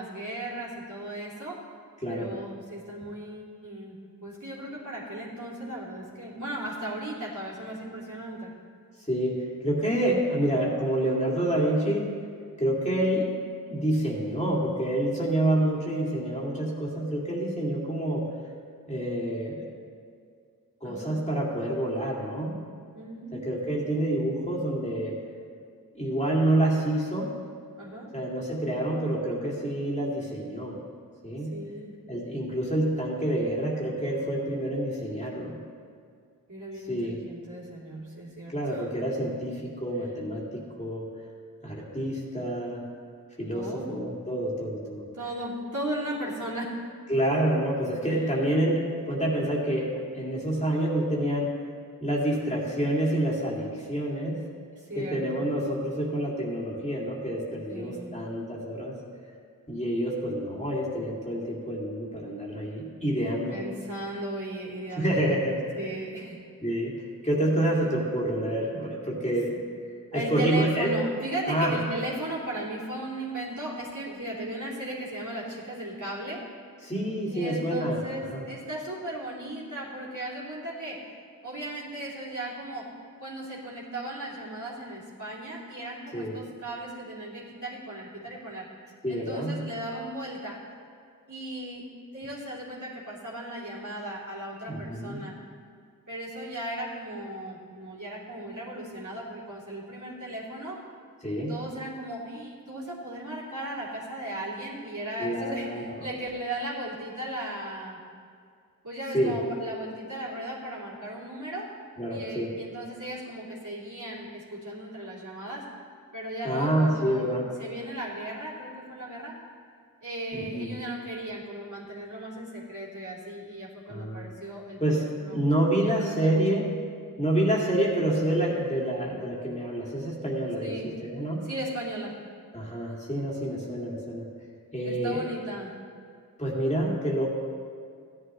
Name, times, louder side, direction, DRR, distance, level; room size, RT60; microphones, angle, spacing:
voice 1, 0.0-1.6 2.1-8.5 20.8-21.1 22.9-23.6 27.8-28.1 31.5-31.9 36.5-38.9 43.5-44.0 45.1-46.7 48.1-48.2 54.7-55.5 57.7-58.1 63.5-66.4 67.6-67.7 69.5-69.7 70.1-76.4 77.3-81.0 81.4-82.9 83.2-88.7 89.1-90.6 91.3-91.8 92.1-95.3 96.1-100.8 101.5-108.0 108.8-111.7 112.1-115.7 116.1-119.3 120.0-125.4 125.8-126.4 130.6-130.9 131.4-132.1 134.8-135.7, right 1 dB, 60° right, -7 dB, 2.9 m, -36 dB
voice 2, 9.1-12.1 12.6-13.3 13.6-18.2 18.9-19.6 20.8-22.6 23.3-25.2 25.9-27.3 28.1-30.8 31.2-31.5 32.1-35.6 36.9-37.2 37.9-38.1 38.5-41.1 41.6-42.8 43.4-45.0 47.1-51.5 52.0-54.4 55.0-59.0 59.7-63.6 65.0-65.8 66.6-66.9 67.2-69.5 70.1-70.9 71.5-71.7 76.8-78.4 86.1-86.4 89.0-89.6 94.7-95.2 101.2-101.6 105.2-105.9 109.1-109.4 112.0-112.5 116.4-117.5 120.3-120.8 123.9-124.3 124.8-125.1 125.3-126.7 127.2-131.5 132.5-134.2 134.7-135.2 136.4-137.3, right 1 dB, 20° left, -5 dB, 2.5 m, -28 dB
15.5 x 11.0 x 3.1 m, 2.2 s
wide cardioid pair, 50°, 35 cm